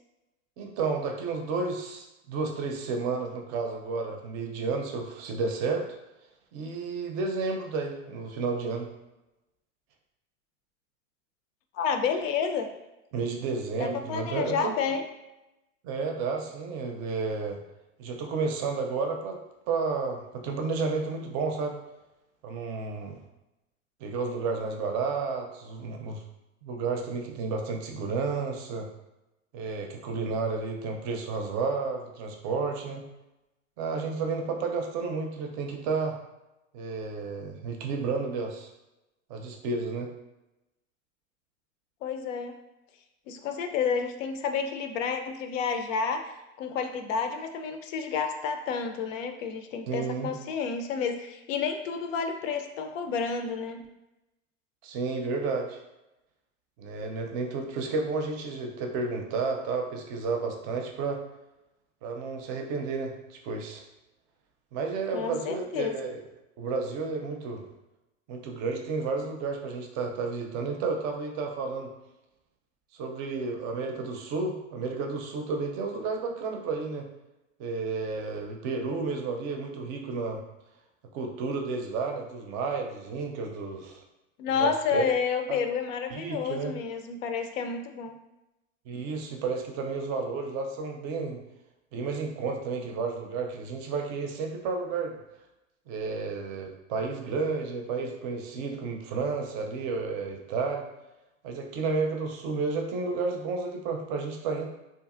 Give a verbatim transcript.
Então, daqui uns dois, duas, três semanas, no caso agora, meio de ano, se, eu, se der certo. E dezembro daí, no final de ano. Ah, beleza. Mês de Dá dezembro, pra dá pra, planejar bem. é, dá sim. É, é, já tô começando agora para ter um planejamento muito bom, sabe? Para não pegar os lugares mais baratos, um- os lugares também que tem bastante segurança, é, que a culinária ali tem um preço razoável, transporte, né? A gente também não pode estar gastando muito, né? Tem que estar equilibrando ali as, as despesas, né? Pois é. Isso com certeza. A gente tem que saber equilibrar entre viajar com qualidade, mas também não precisa de gastar tanto, né? Porque a gente tem que ter essa Sim, consciência mesmo. E nem tudo vale o preço que estão cobrando, né? sim, verdade. Né, né, nem tudo, por isso que é bom a gente até perguntar, tal, pesquisar bastante para para não se arrepender, né? Depois. Mas é o Com Brasil é, certeza. é- o Brasil é muito muito grande, tem vários lugares para a gente estar visitando. Então eu tava ali tava falando sobre a América do Sul. América do Sul também tem uns lugares bacanas para ir, né? É, o Peru mesmo ali é muito rico na, na cultura deles lá, né? Dos maias, dos incas, dos, dos Nossa, astecas, é, o Peru é Machu maravilhoso né? mesmo. Parece que é muito bom. E isso, e parece que também os valores lá são bem, bem mais em conta também que vários lugares, que a gente vai querer sempre para lugar, é, país grande, né? País conhecido como França, ali, é, Itália. Mas aqui na América do Sul mesmo já tem lugares bons ali para a gente estar indo.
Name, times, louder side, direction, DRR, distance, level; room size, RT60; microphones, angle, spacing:
voice 1, 0.6-5.9 6.5-8.9 13.1-14.7 15.8-17.6 18.0-19.4 19.7-21.8 22.4-23.2 24.0-26.2 26.6-28.9 29.5-33.0 33.8-36.2 36.7-38.7 39.3-40.1 49.9-50.3 54.8-55.8 56.8-61.2 62.0-63.8 64.7-66.2 66.6-67.7 68.3-71.9 73.0-77.1 77.6-80.4 81.1-84.0 84.6-85.1 85.5-85.6 86.1-86.7 88.9-91.4 91.9-95.1 95.9-100.9 101.4-104.7, right 4 dB, 40° right, 2 dB, 0.5 m, -31 dB
voice 2, 11.7-12.7 13.8-15.0 42.0-42.5 43.3-46.3 46.6-53.9 65.1-66.0 84.4-88.2, left 6 dB, 65° left, 6 dB, 0.5 m, -30 dB
2.8 x 2.5 x 2.4 m, 0.95 s
hypercardioid pair, 110°, 41 cm